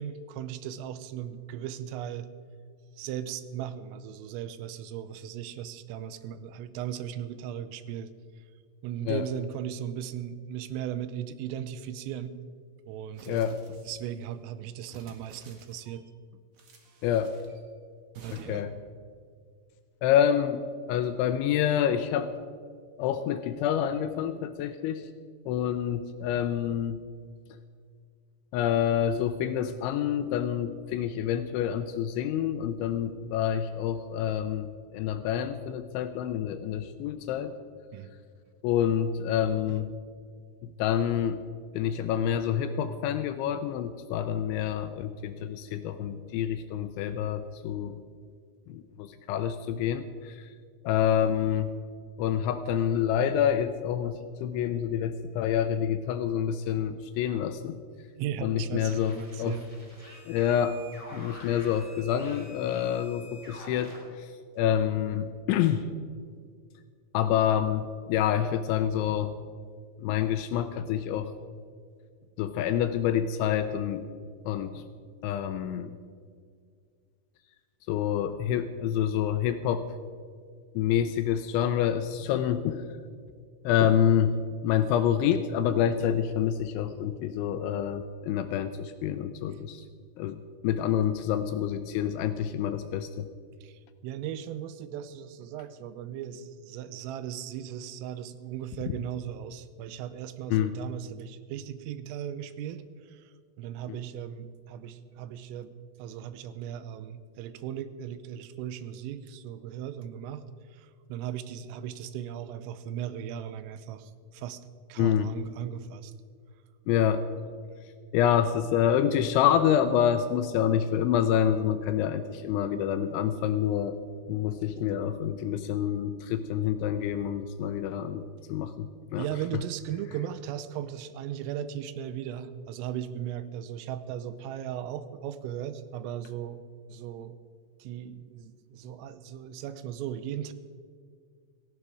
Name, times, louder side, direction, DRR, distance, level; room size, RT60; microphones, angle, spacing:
voice 1, 0.0-2.3 3.0-8.1 8.8-12.4 12.9-16.0 18.2-18.6 37.9-38.1 39.7-39.8 58.2-60.1 74.7-74.9 93.6-105.7 106.0-110.4 110.7-114.6 114.9-116.1 129.2-136.6 136.9-137.4 137.8-140.5, right 10 dB, 85° right, 13 dB, 3.3 m, -37 dB
sound 1, 13.1-14.2 14.8-16.0 16.5-17.6 18.1-18.8, right 2 dB, 55° right, 2.3 m, -53 dB
voice 2, 13.3-13.6 17.0-17.3 18.3-18.7 20.0-22.3 23.0-25.1 25.5-27.0 28.5-37.6 38.6-39.9 40.6-41.4 41.7-48.0 48.7-50.4 50.8-51.7 52.2-57.8 58.4-59.6 60.3-60.8 61.1-64.3 64.6-65.9 67.1-69.3 70.0-71.3 72.4-74.1 74.5-74.8 75.2-76.0 77.9-79.9 80.8-82.8 83.6-84.3 84.6-89.9 90.2-93.3 100.5-100.7 115.0-115.3 116.9-117.2 118.1-124.0 124.3-129.3, left 9 dB, 85° left, 10 dB, 2.7 m, -27 dB
sound 2, 58.9-64.0, equal, 10° right, 2.5 m, -48 dB
17.0 x 15.0 x 4.9 m, 2.1 s
omnidirectional pair, 5.9 m